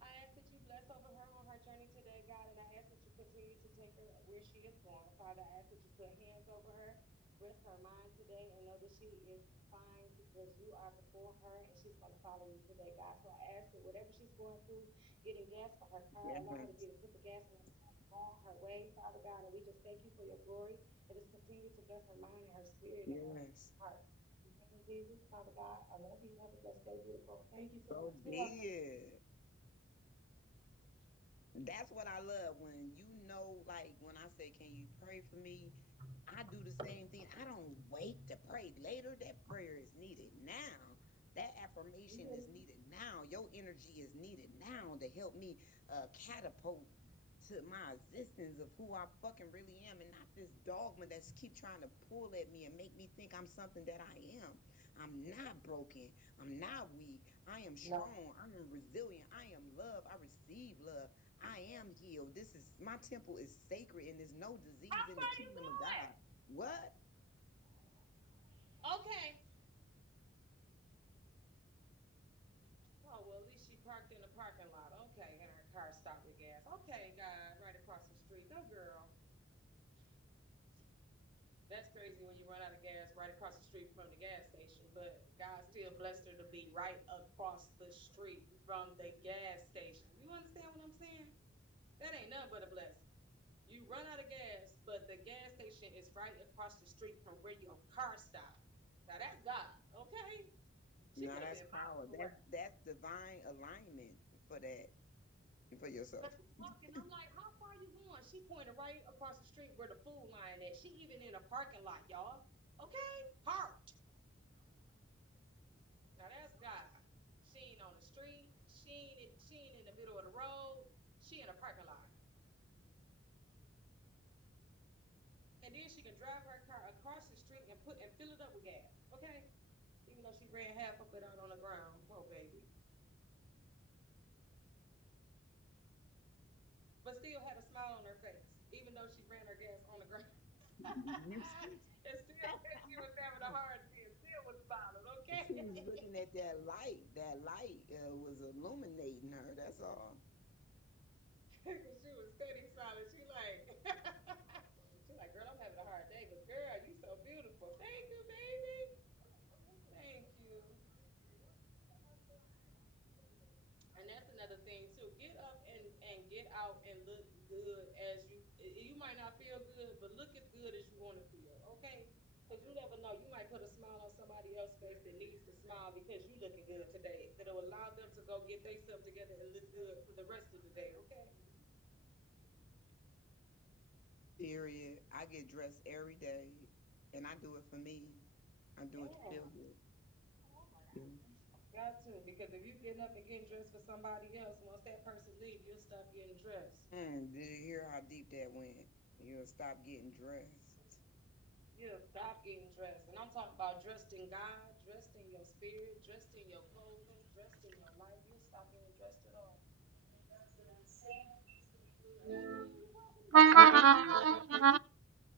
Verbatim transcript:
I ask that you bless over her on her journey today, God, and I ask that you continue to take her where she is going. Father, I ask that you put hands over her, rest her mind today, and know that she is fine because you are before her and she's going to follow you today, God. So I ask that whatever she's going through, getting gas for her car, yes. allow her to get put the gas in on her way, Father God, and we just thank you for your glory and just continue to bless her mind and her spirit yes. and her heart. Jesus, Father God, I love you. Have a blessed day, beautiful. Thank you so, so much. Big. That's what I love when you know, like when I say, can you pray for me? I do the same thing. I don't wait to pray later. That prayer is needed now. That affirmation mm-hmm. is needed now. Your energy is needed now to help me uh, catapult to my existence of who I fucking really am, and not this dogma that's keep trying to pull at me and make me think I'm something that I am. I'm not broken. I'm not weak. I am strong. No. I am resilient. I am love. I receive love. I am healed. This is my temple is sacred, and there's no disease I'm in the kingdom of God. What? Okay. Oh well, at least she parked in the parking lot. Okay, and her car stopped with gas. Okay, God, right across the street. Go, girl. That's crazy when you run out of gas right across the street from the gas station, but God still blessed her to be right across the street from the gas station. You understand what I'm saying? That ain't nothing but a blessing. You run out of gas, but the gas station is right across the street from where your car stopped. Now that's God, okay? She no, that's power. That's, that's divine alignment for that. For yourself. But she's walking, I'm like, how far are you going? She pointed right across the street where the food line at. She even in a parking lot, y'all. Okay? Parked. Now that's God. She ain't on the street. She ain't, she ain't in the middle of the road. She in a parking lot. And then she can drive her car across the street and put and fill it up with gas. Okay? Even though she ran half of it out on the ground. Poor baby. But still had a smile on her face, even though she ran her gas on the ground. And still, she was having a hard day, still was smiling, okay? She was looking at that light. That light uh, was illuminating her, that's all. She was steady smiling. She like, she like, girl, I'm having a hard day, but girl, you so beautiful. Thank you, baby. Thank you. And that's another thing, too. Get up and, and get out and look good as you, you might not feel good, but look as good as you want to feel, okay? Because you never know. You might put a smile on somebody else's face that needs to smile because you looking good today. That'll allow them to go get themselves together and look good for the rest of the day, okay? Period. I get dressed every day, and I do it for me. I do yeah. it to feel good. Oh, my God. Yeah. Got to, because if you getting up and getting dressed for somebody else, once that person leaves, you'll stop getting dressed. Mm, did you hear how deep that went? You'll stop getting dressed. You'll stop getting dressed. And I'm talking about dressed in God, dressed in your spirit, dressed in your clothing, dressed in your life. You'll stop getting dressed at all.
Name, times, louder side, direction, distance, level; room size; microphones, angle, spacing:
voice 1, 0.0-2.8 3.2-5.6 6.0-7.0 7.4-9.4 9.7-16.9 17.2-20.8 21.1-23.4 23.8-24.0 24.4-28.7 34.7-34.9 35.5-37.5 37.7-38.3 42.1-42.7 55.3-55.5 57.8-58.1 64.9-66.1 67.7-68.1 68.8-69.4 73.0-79.1 81.7-91.3 92.0-93.0 93.7-98.6 99.1-100.5 101.1-102.3 106.2-106.3 106.6-112.4 112.8-113.8 116.2-117.0 117.4-120.9 121.2-122.1 125.6-129.4 130.1-132.7 137.0-138.4 138.7-140.3 140.6-141.7 142.0-145.5 151.5-158.9 159.2-161.0 161.3-161.6 162.0-162.5 163.9-172.1 172.5-181.6 189.0-189.4 190.4-191.0 191.2-191.3 191.7-196.8 201.8-209.6 212.3-213.9, right 3 dB, 25° right, 2.1 m, -52 dB
voice 2, 16.2-16.7 23.1-23.7 27.9-29.2 31.5-35.7 36.3-41.0 41.3-46.9 47.4-61.1 61.4-65.2 65.5-66.1 66.5-66.9 101.2-104.2 104.5-104.9 105.7-106.3 106.6-107.0 140.8-141.8 142.4-143.1 143.4-143.6 145.5-150.2 184.4-186.7 187.1-188.2 188.8-189.7 190.9-191.2 196.9-198.9 199.2-200.6, left 3 dB, 45° left, 0.8 m, -50 dB
voice 3, 212.2-212.7 213.3-214.8, right 8 dB, 90° right, 0.4 m, -24 dB
16.5 x 7.8 x 3.0 m
head